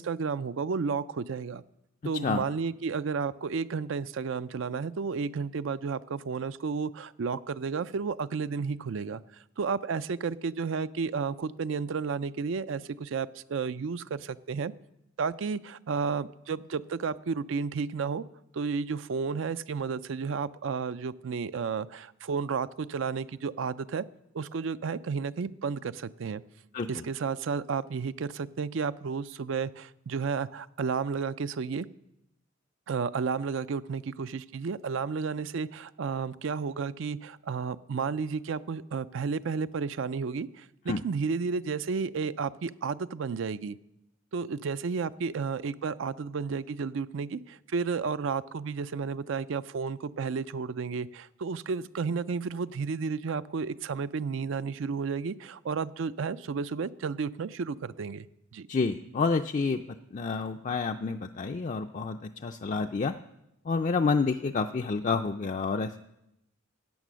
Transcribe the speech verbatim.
Instagram होगा वो lock हो जाएगा। तो अच्छा। मान लीजिए कि अगर आपको एक घंटा इंस्टाग्राम चलाना है, तो वो एक घंटे बाद जो है आपका फ़ोन है उसको वो लॉक कर देगा, फिर वो अगले दिन ही खुलेगा। तो आप ऐसे करके जो है कि अ, खुद पे नियंत्रण लाने के लिए ऐसे कुछ ऐप्स अ, यूज़ कर सकते हैं, ताकि अ, जब जब तक आपकी रूटीन ठीक ना हो, तो ये जो फ़ोन है इसकी मदद से जो है आप अ, जो अपनी अ, फ़ोन रात को चलाने की जो आदत है, उसको जो है कहीं न कहीं बंद कर सकते हैं। बिल्कुल। इसके साथ-साथ आप यही कर सकते हैं कि आप रोज़ सुबह जो है अलार्म लगा के सोइए। अ, अलार्म लगा के उठने की कोशिश कीजिए। अलार्म लगाने से अ, क्या होगा कि अ, मान लीजिए कि आपको अ, पहले-पहले परेशानी होगी, हुँ, लेकिन धीरे-धीरे जैसे ही ए आपकी आदत बन जाएगी, तो जैसे ही आपकी अ, एक बार आदत बन जाएगी जल्दी उठने की, फिर और रात को भी जैसे मैंने बताया कि आप फ़ोन को पहले छोड़ देंगे, तो उसके कहीं न कहीं फिर वो धीरे-धीरे जो है आपको एक समय पे नींद आनी शुरू हो जाएगी और आप जो है सुबह-सुबह जल्दी उठना शुरू कर देंगे। जी। जी, बहुत अच्छी बत अ, उपाय आपने बताई और बहुत अच्छा सलाह दिया और मेरा मन देखिए काफ़ी हल्का हो गया और ऐस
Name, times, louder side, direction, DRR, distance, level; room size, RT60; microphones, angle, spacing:
voice 1, 0.0-1.6 2.0-14.7 15.2-18.2 18.5-24.1 24.3-26.4 26.9-31.9 32.9-43.8 44.3-58.3 58.5-58.7, right 5 dB, 65° right, 15 dB, 0.4 m, -32 dB
voice 2, 58.7-59.8 60.1-63.1 63.7-66.0, left 4 dB, 35° left, 6 dB, 0.4 m, -29 dB
14.0 x 9.0 x 6.2 m, 0.85 s
head